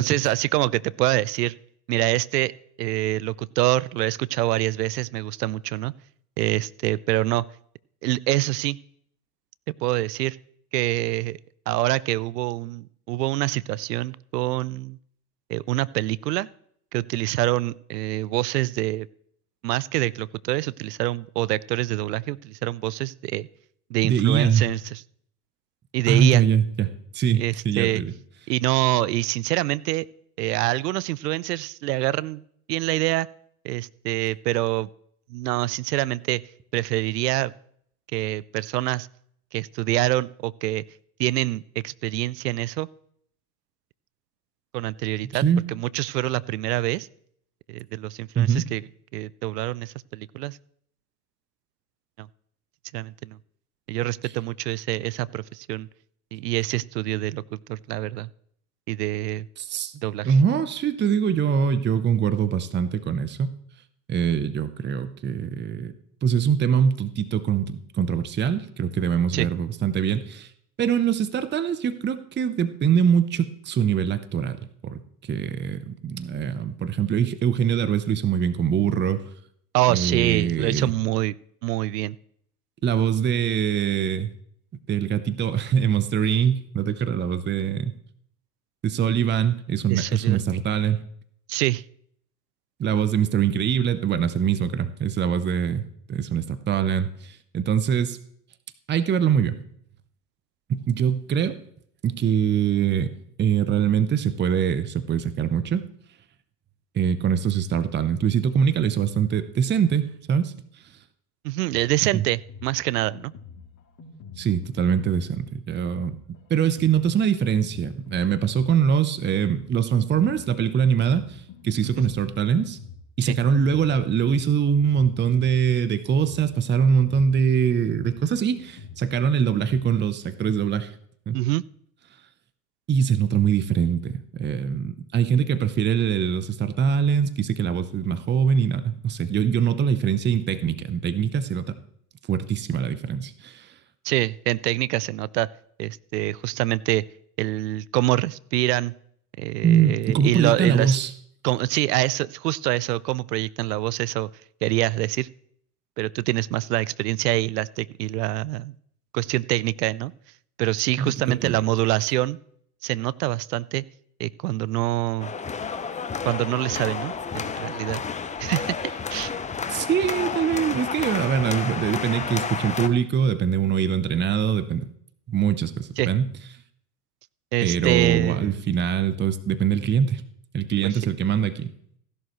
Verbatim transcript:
Entonces, así como que te pueda decir, mira, este eh, locutor lo he escuchado varias veces, me gusta mucho, ¿no? Este, pero no, eso sí, te puedo decir que ahora que hubo un, hubo una situación con eh, una película que utilizaron eh, voces de, más que de locutores, utilizaron, o de actores de doblaje, utilizaron voces de, de influencers y de ah, I A. Ya, ya, ya. Sí, este, sí, ya y no, y sinceramente, eh, a algunos influencers le agarran bien la idea, este, pero no, sinceramente preferiría que personas que estudiaron o que tienen experiencia en eso con anterioridad, sí. Porque muchos fueron la primera vez eh, de los influencers uh-huh. que, que doblaron esas películas. No, sinceramente no. Yo respeto mucho ese, esa profesión y, y ese estudio de locutor, la verdad, y de doblaje. Uh-huh, sí, te digo, yo, yo concuerdo bastante con eso. Eh, yo creo que pues es un tema un tontito controversial. Creo que debemos sí. ver bastante bien. Pero en los Star Talents yo creo que depende mucho su nivel actoral. Porque, eh, por ejemplo, Eugenio Derbez lo hizo muy bien con Burro. Oh, eh, sí, lo hizo muy, muy bien. La voz de del gatito en Monster incorporated. ¿No te acuerdas? La voz de, de Sullivan es una, es una Star Talent. Sí. La voz de mister Increíble, bueno, es el mismo, creo. Es la voz de... es un Star Talent. Entonces, hay que verlo muy bien. Yo creo que eh, realmente se puede, se puede sacar mucho eh, con estos Star Talent. Luisito Comunica lo hizo bastante decente, ¿sabes? Uh-huh, decente, más que nada, ¿no? Sí, totalmente decente. Yo... Pero es que notas una diferencia. Eh, me pasó con los, eh, los Transformers, la película animada que se hizo con Star Talents. Y sacaron luego, la, luego hizo un montón de, de cosas, pasaron un montón de, de cosas y sacaron el doblaje con los actores de doblaje. Uh-huh. Y se nota muy diferente. Eh, hay gente que prefiere el, el, los Star Talents, que dice que la voz es más joven y nada. No sé, yo, yo noto la diferencia en técnica. En técnica se nota fuertísima la diferencia. Sí, en técnica se nota este, justamente el cómo respiran eh, ¿Cómo y, lo, y las... Como, sí, a eso, justo a eso, cómo proyectan la voz, eso quería decir, pero tú tienes más la experiencia y la, te- y la cuestión técnica, ¿no? Pero sí, justamente la modulación se nota bastante eh, cuando no cuando no le saben, ¿no? En realidad. Sí, también, es que, bueno, depende de que escuche el público, depende de un oído entrenado, depende muchas cosas, sí. ¿Ven? Este... Pero al final todo es, depende del cliente. El cliente pues sí. es el que manda aquí.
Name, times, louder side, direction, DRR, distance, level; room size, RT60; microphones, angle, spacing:
voice 1, 0.0-1.5 1.9-2.5 2.8-5.9 6.4-7.5 8.0-8.8 9.8-10.4 10.7-11.4 11.7-15.0 15.5-16.5 16.9-19.1 19.6-23.5 23.9-25.0 25.9-26.4 27.4-28.0 28.5-30.1 30.4-32.4 32.7-33.3 33.6-34.9 35.3-36.4 36.7-37.5 38.1-39.1 39.5-40.8 41.2-42.9 44.7-47.1 47.7-48.8 49.1-50.6 52.2-52.3 52.9-53.4 53.9-55.9 56.3-58.3 58.9-59.5 60.0-60.3 69.3-69.5 79.7-81.3 81.6-82.2 89.9-90.4 91.5-91.8 111.4-113.3 121.8-122.0 123.3-123.4 131.3-131.6 144.0-145.5 145.8-147.0 147.4-148.9 149.4-151.0 151.4-154.3 154.6-155.3 156.0-158.7 159.1-160.1 160.6-162.4 162.8-163.8 164.2-165.3 166.3-168.0 168.4-168.8 169.1-169.3 176.0-176.1 177.5-178.6, right 17 dB, 80° right, 23 dB, 0.5 m, -25 dB
voice 2, 24.0-24.6 26.1-26.9 27.1-28.1 45.3-45.6 48.4-48.6 59.6-59.9 60.2-63.5 64.1-65.9 66.2-70.5 70.8-75.0 75.3-79.2 79.9-80.9 82.8-84.3 84.9-88.0 88.8-91.0 92.8-95.8 96.1-98.2 98.9-99.6 100.7-101.6 102.0-105.8 106.9-110.5 112.1-112.2 114.4-116.2 116.5-122.8 123.2-130.9 131.3-131.4 132.9-141.8 142.3-143.7 149.6-151.1 161.0-161.6 169.7-174.9 175.3-176.3 177.6-180.2 180.5-181.7, right 8 dB, 25° right, 14 dB, 0.8 m, -23 dB
Drum kit, 111.7-129.9, left 6 dB, 40° left, 3.0 m, -45 dB
sound 1, 165.2-172.9, left 5 dB, 15° left, 0.8 m, -31 dB
15.5 x 11.0 x 3.1 m, 0.65 s
hypercardioid pair, 90°, 47 cm